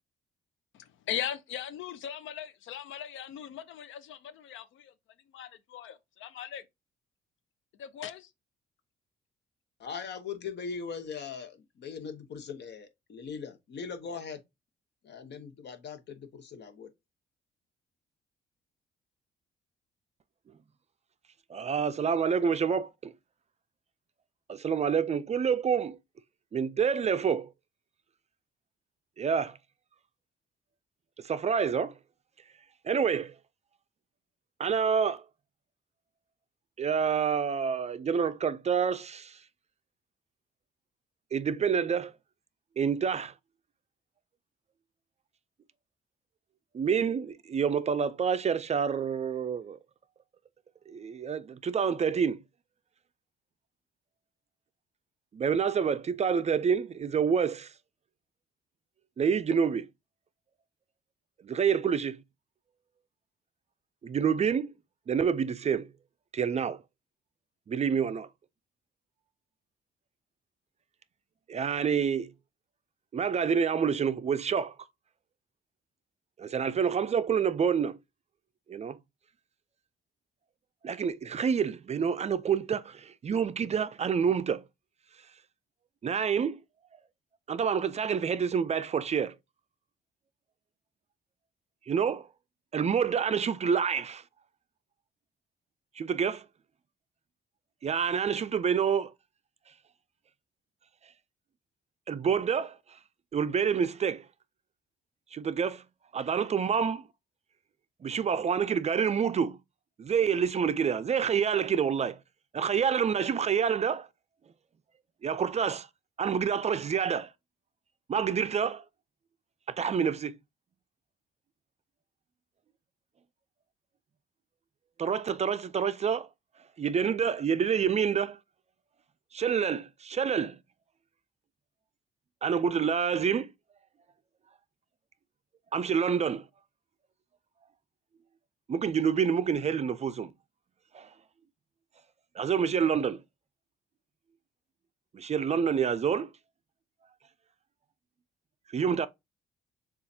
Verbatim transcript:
Ya ya Nur, salam alaikum, salam alaikum ya Nur. Madam asma, madam ya akhui, kaning ma da joya. Salam alaikum. Ita كويس؟ I أقول كده يجي وذا بيجي ندي فرصة لليلى. Lila go ahead and then بعد ذاك تدي فرصة لعبود. آه السلام عليكم يا شباب. السلام عليكم كلكم من تل لفوق. Yeah. It's a surprise, huh? Anyway, أنا يا General Kartas independent انتهى من يوم ثلاثة عشر شهر twenty thirteen. بمناسبة twenty thirteen is the worst لأي جنوبي تغير كل شيء. الجنوبيين they never be the same till now, believe me or not. يعني ما قادرين يعملوا شنو with shock. سنة ألفين وخمسة كلنا بونا you know. لكن تخيل بينه أنا كنت يوم كده أنا نمت نايم. أنا طبعا كنت ساكن في حتة اسمه بادفورشير you know. الموت ده أنا شفته لايف. شفته كيف؟ يعني أنا شفته بينه البوت ده it will be a mistake. شفته كيف؟ أدانته مام بشوف أخوانه كده قاعدين يموتوا زي اللي اسمه كده زي خيالة كده. والله الخيال لما أشوف خيال ده يا كورتاس أنا بقدر أطرش زيادة ما قدرت أتحمل نفسي. طرشت طرشت طرشت يدين ده يدين يمين ده شلل شلل. أنا قلت لازم أمشي لندن. ممكن جنوبين ممكن يهل نفوسهم. يا زول مشي لندن مشي لندن يا زول في يوم تا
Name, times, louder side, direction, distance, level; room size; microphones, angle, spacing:
voice 1, 1.1-4.9 5.3-6.6 7.8-8.3, left 10 dB, 80° left, 0.5 m, -39 dB
voice 2, 9.8-14.4 15.0-16.9, left 6 dB, 60° left, 1.0 m, -40 dB
voice 3, 21.5-23.1 24.5-26.0 26.5-27.5 29.2-29.6 31.2-31.9 32.8-33.3 34.6-35.2 36.8-39.4 41.3-42.1 42.8-43.3 46.7-49.8 50.9-52.4 55.3-57.7 59.2-59.9 61.4-62.2 64.0-64.7 65.1-65.9 66.3-66.8 67.7-68.3 71.5-72.3 73.1-74.7 76.4-78.0 78.7-79.0 80.8-84.7 86.0-86.6 87.5-89.4 91.9-92.3 92.7-94.2 96.0-96.4 97.8-99.1 102.1-102.8 103.3-104.2 105.3-105.8 106.1-107.1 108.0-109.6 110.0-112.2 112.5-114.1 115.2-115.9 116.2-117.3 118.1-118.8 119.7-120.4 125.0-126.3 126.8-128.4 129.3-130.6 132.4-133.5 135.7-136.4 138.7-140.3 140.9-141.1 142.4-143.2 145.1-146.3 148.7-149.1, right 7 dB, 35° right, 0.4 m, -27 dB
6.9 x 2.4 x 2.7 m
cardioid pair, 90°, 20 cm